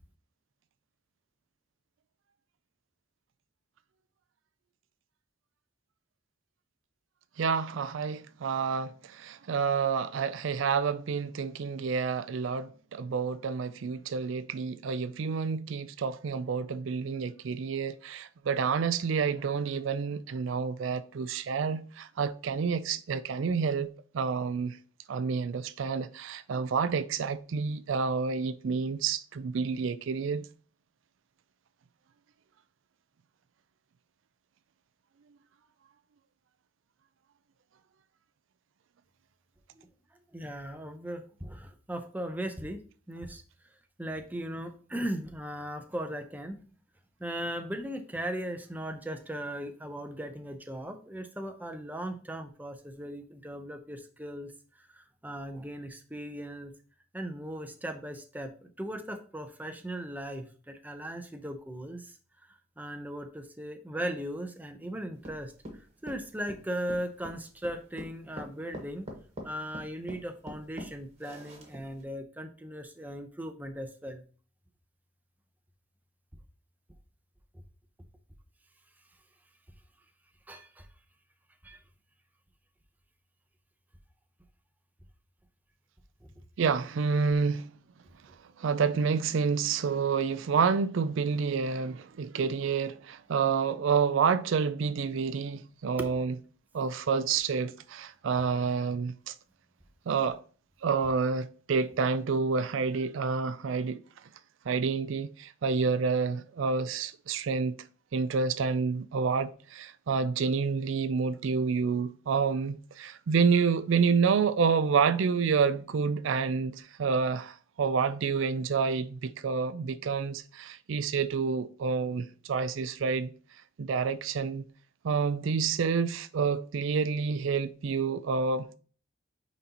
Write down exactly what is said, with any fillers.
Yeah, uh, hi. Uh, uh, I, I have been thinking yeah, a lot about uh, my future lately. Uh, everyone keeps talking about uh, building a career, but honestly, I don't even know where to share. Uh, can you ex- uh, can you help um, uh, me understand uh, what exactly uh, it means to build a career? Yeah, of, of course, obviously, yes, like you know, uh, of course I can. Uh, building a career is not just uh, about getting a job; it's about a long-term process where you develop your skills, uh, gain experience, and move step by step towards a professional life that aligns with your goals and what to say values and even interest. So it's like uh, constructing a building. Uh, you need a foundation, planning, and uh, continuous uh, improvement as well. Yeah. Hmm. Uh, that makes sense. So, if want to build a, a career, uh, uh, what shall be the very um, uh, first step? Um, uh, uh, take time to hide, uh, hide, identity uh, your uh, uh, s- strength, interest, and what uh, genuinely motive you. Um, when you when you know uh, what you you are good and uh, or what do you enjoy, it become becomes easier to um, choices right direction. Uh, these self uh, clearly help you. Uh,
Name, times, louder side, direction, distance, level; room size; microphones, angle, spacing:
voice 1, 7.4-23.9 24.1-24.8 25.1-30.5 86.6-87.7 88.6-96.4 96.7-99.3 100.1-100.4 100.8-104.0 104.7-107.7 108.1-123.3 123.8-124.7 125.0-128.7, right 5 dB, 70° right, 0.4 m, -29 dB
voice 2, 40.3-42.8 43.1-43.4 44.0-46.6 47.2-54.5 54.9-56.7 57.1-62.2 62.5-65.5 66.0-69.1 69.4-74.2 80.5-80.9 81.6-81.8 86.2-86.3, equal, 10° right, 0.7 m, -38 dB
sound 1, 65.2-72.0, equal, 30° right, 1.4 m, -44 dB
9.1 x 4.1 x 2.9 m
head